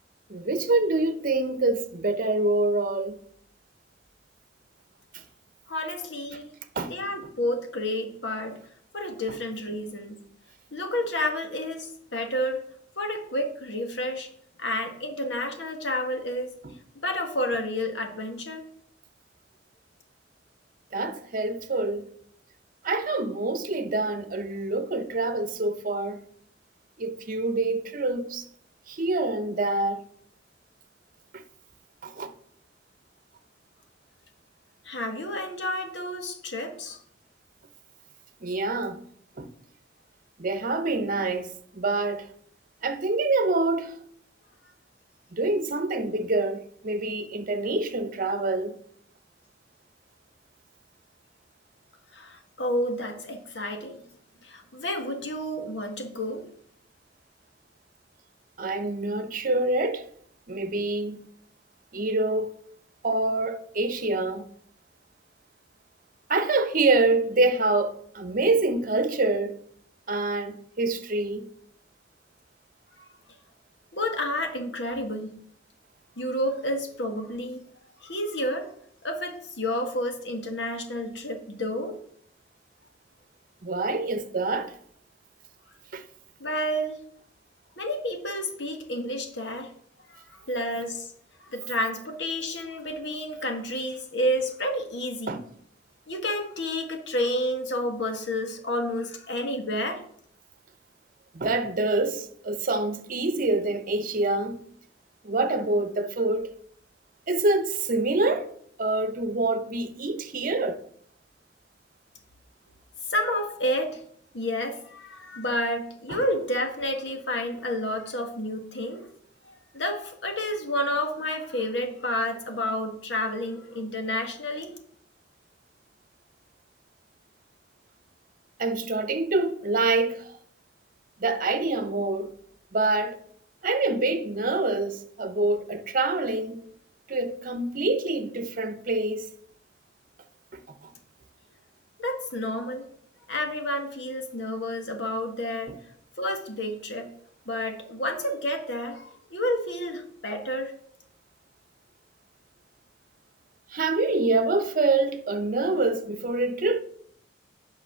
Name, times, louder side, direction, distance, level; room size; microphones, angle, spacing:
voice 1, 0.3-3.2 5.1-5.2 6.8-6.9 16.6-16.7 20.9-22.1 22.8-26.2 27.0-28.5 28.9-30.0 31.3-31.4 32.0-32.3 38.4-39.0 39.4-39.5 40.4-42.3 42.8-44.0 45.3-48.7 58.6-60.0 60.5-61.2 61.9-62.5 63.0-64.5 66.3-69.5 70.1-71.5 83.6-84.7 85.9-86.0 95.3-95.4 101.3-104.6 105.2-106.5 107.3-108.5 108.8-110.8 116.1-116.2 128.6-130.4 131.2-132.3 132.7-133.2 133.6-136.6 137.1-139.3 140.5-140.9 145.7-145.8 153.7-156.8, right 2 dB, 50° right, 0.8 m, -26 dB
voice 2, 5.7-6.5 6.9-8.6 8.9-10.2 10.7-12.6 13.0-14.3 14.6-16.5 17.0-18.6 34.8-37.0 52.1-54.0 54.4-56.4 73.0-73.1 73.9-75.4 76.2-77.6 78.0-78.7 79.0-82.0 86.4-87.0 87.8-89.7 90.1-91.1 91.4-95.4 96.1-100.0 113.1-114.0 114.3-119.0 119.5-124.7 142.0-142.8 143.3-145.7 146.2-147.1 147.4-150.7, left 1 dB, 75° left, 1.6 m, -30 dB
8.9 x 5.7 x 5.7 m
head